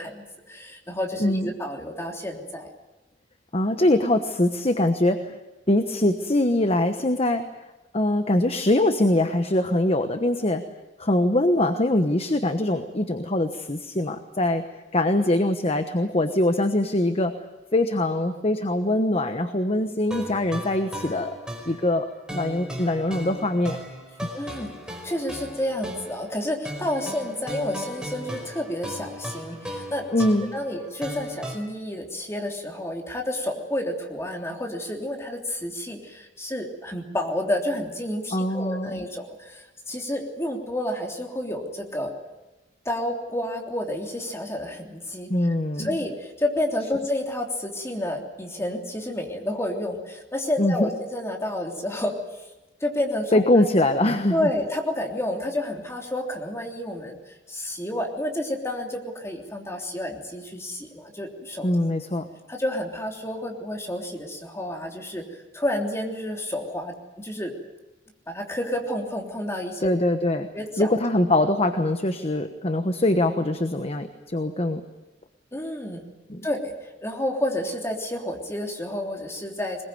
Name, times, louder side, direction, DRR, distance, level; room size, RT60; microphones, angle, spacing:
voice 1, 0.0-2.7 24.3-30.0 30.5-42.1 42.8-52.1 52.8-53.4 54.3-61.7 62.5-67.5 68.3-69.9 70.5-71.0 75.5-76.0 76.4-79.8, left 1 dB, 15° left, 1 dB, 3.3 m, -30 dB
voice 2, 3.5-5.4 5.7-7.4 7.9-10.6 11.0-14.6 14.9-17.4 17.7-21.3 21.6-23.8 24.2-24.3 30.1-30.5 38.3-39.1 45.3-46.0 50.6-50.9 53.3-54.5 61.6-62.3 69.8-70.5 70.8-74.8 76.3-76.4, left 1 dB, 35° left, 8 dB, 1.2 m, -23 dB
sound 1, 20.1-31.6, equal, 5° right, 4.9 m, -37 dB
22.0 x 21.5 x 9.3 m, 1.0 s
head